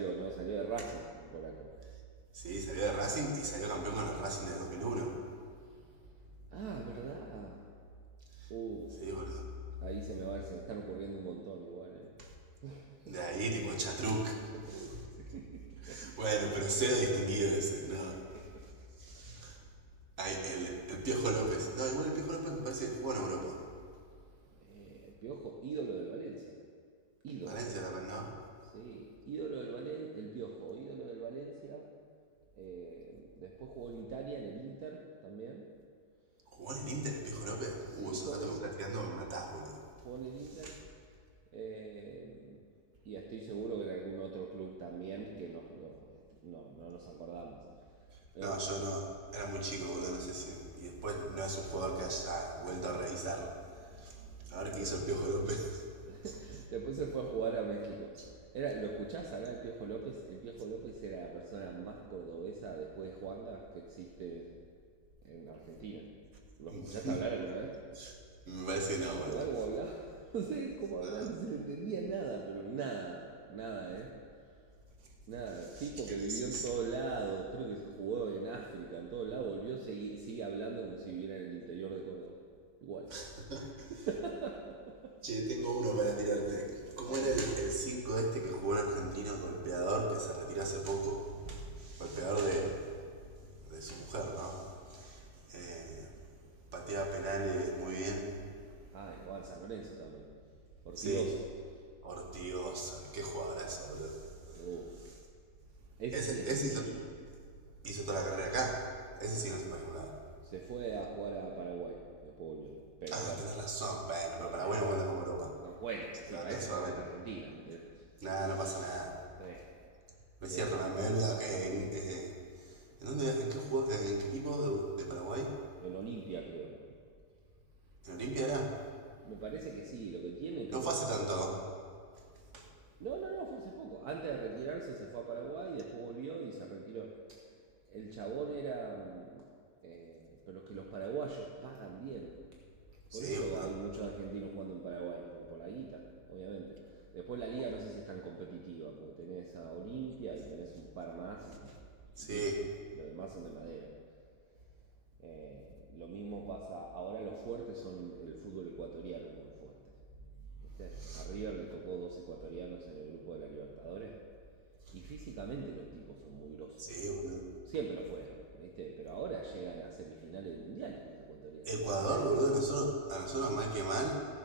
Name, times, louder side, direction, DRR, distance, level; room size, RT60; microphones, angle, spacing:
voice 1, 0.0-1.7 6.5-7.7 8.5-9.0 9.8-12.1 12.6-13.2 14.5-16.4 18.3-18.6 19.1-19.4 24.6-26.5 27.2-27.6 28.7-31.9 32.6-35.7 37.8-38.7 40.0-40.8 41.5-42.6 43.0-47.6 48.3-48.6 54.8-54.9 56.1-64.6 65.2-66.1 66.6-67.8 69.2-74.1 75.3-82.4 82.8-83.1 83.6-85.1 85.6-85.7 87.1-87.3 98.9-100.3 100.8-101.4 104.5-105.0 106.0-107.0 110.4-112.8 113.0-113.5 114.4-114.7 115.6-118.0 119.4-119.6 120.5-120.8 125.8-126.8 129.2-131.2 133.0-137.1 137.9-139.5 139.8-142.4 143.1-146.0 146.3-151.8 152.2-152.4 152.9-153.9 155.2-159.8 160.6-164.2 164.9-167.0 167.6-172.2, right 5 dB, 65° right, 0 dB, 1.3 m, -41 dB
voice 2, 2.3-5.2 8.4-8.5 9.0-9.4 12.2-12.3 13.1-15.0 15.8-18.4 19.0-19.6 20.2-23.6 27.4-28.3 36.5-39.8 40.6-40.8 48.4-49.0 49.3-55.9 66.7-67.2 68.0-68.1 68.5-69.4 71.0-71.2 75.8-75.9 76.3-76.7 83.1-83.9 85.2-92.9 93.4-96.1 96.7-98.4 101.0-101.3 102.0-104.7 106.1-106.8 107.8-108.9 109.2-110.2 113.1-115.5 116.3-117.0 118.2-119.2 120.4-125.6 128.0-128.8 130.7-131.6 132.5-132.7 143.1-143.7 152.2-152.6 160.9-161.3 166.8-167.5 171.7-174.1, right 2 dB, 45° right, 0 dB, 1.6 m, -36 dB
15.0 x 7.1 x 5.3 m, 2.1 s
omnidirectional pair, 1.8 m